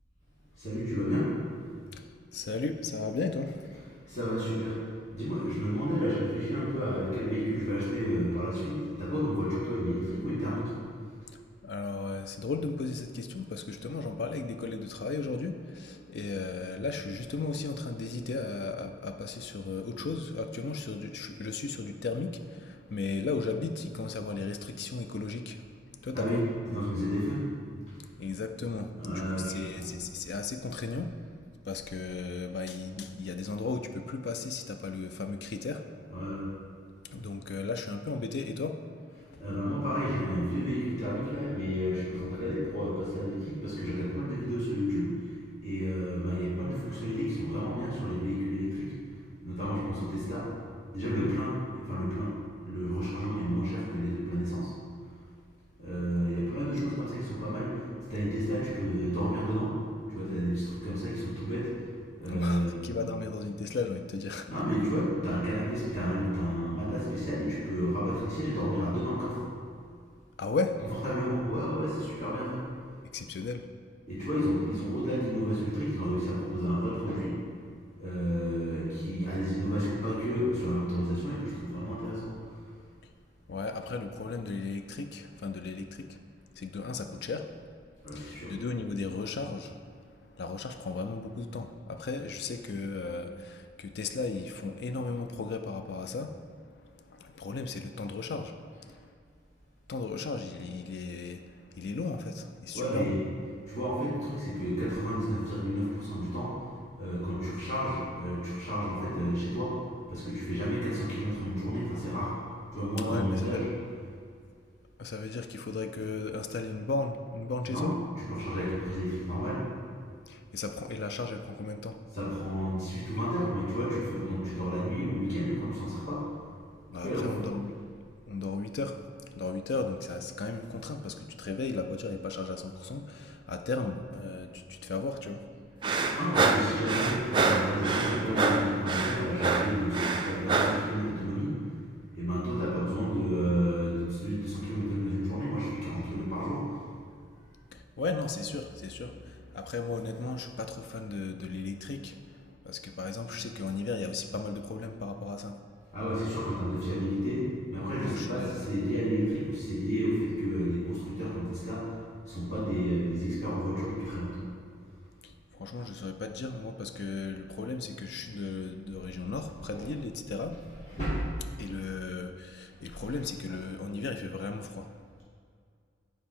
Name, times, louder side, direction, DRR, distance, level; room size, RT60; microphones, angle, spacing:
voice 1, 0.6-1.3 3.7-4.8 5.1-10.7 22.9-23.0 26.1-27.4 29.0-29.9 36.1-36.5 39.4-45.3 45.6-48.9 49.4-50.5 50.9-52.3 52.6-54.7 55.8-57.8 58.1-59.8 60.1-61.9 62.2-62.8 64.5-69.4 70.8-72.6 74.1-77.4 78.0-82.3 88.0-88.5 102.7-103.2 103.7-106.5 106.9-109.7 110.1-112.3 112.7-113.7 117.7-119.6 122.1-126.2 127.0-127.5 136.1-141.6 142.1-146.6 155.9-162.0 162.3-164.4 169.7-169.8 170.6-171.2 171.5-171.7 173.0-173.2 173.5-173.6, equal, 40° left, -9 dB, 1.9 m, -31 dB
voice 2, 1.9-3.8 11.6-26.4 28.2-31.2 31.6-36.3 37.1-39.5 51.1-51.3 62.3-64.5 70.4-70.8 73.1-73.7 83.5-86.2 86.6-87.7 88.1-99.1 99.9-103.1 113.0-113.6 115.0-118.0 120.3-122.0 126.9-127.7 128.3-135.5 147.7-155.6 158.0-158.7 165.2-170.6 171.6-175.0, left 4 dB, 60° left, 7 dB, 0.4 m, -36 dB
sound 1, 135.8-140.9, right 3 dB, 25° right, 0.3 m, -27 dB
7.4 x 5.0 x 4.3 m, 2.2 s
head